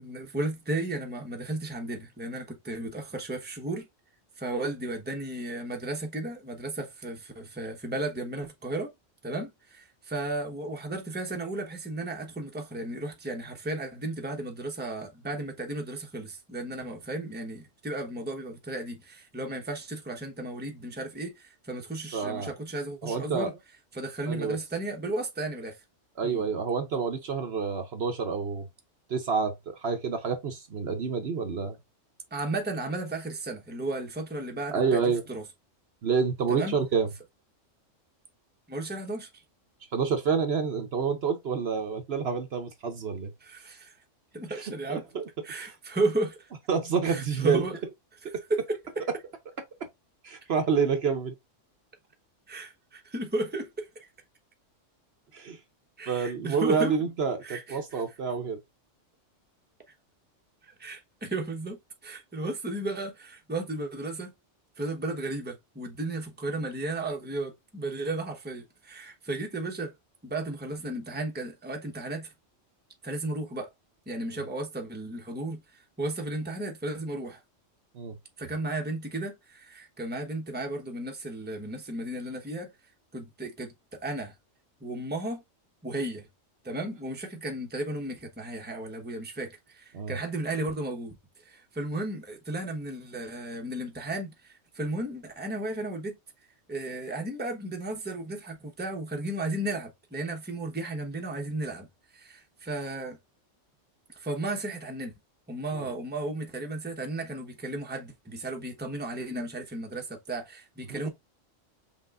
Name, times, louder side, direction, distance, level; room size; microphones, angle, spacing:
voice 1, 0.0-3.9 4.4-8.9 9.2-23.5 23.9-25.8 26.2-26.4 32.3-35.4 36.5-36.8 38.7-39.3 43.4-43.9 44.3-45.0 45.4-46.5 47.0-47.8 48.5-49.1 52.5-54.1 56.0-57.0 57.4-58.0 60.8-64.3 64.8-69.9 70.2-72.3 73.0-73.7 74.1-77.4 78.4-82.7 83.1-84.3 84.8-85.4 85.8-86.3 86.6-91.2 91.4-96.2 96.7-101.9 102.1-103.2 104.1-105.1 105.5-111.1, right 2 dB, 10° right, 0.9 m, -34 dB
voice 2, 22.1-22.5 23.0-23.5 24.3-24.6 26.2-28.7 29.1-31.8 34.7-35.2 36.0-37.1 39.9-43.3 44.9-45.2 45.6-45.7 46.7-47.6 50.2-51.3 55.3-55.6 56.1-58.6 77.9-78.1 89.9-90.2 105.7-105.9 110.9-111.1, right 5 dB, 60° right, 1.0 m, -28 dB
5.6 x 3.5 x 2.4 m
omnidirectional pair, 1.3 m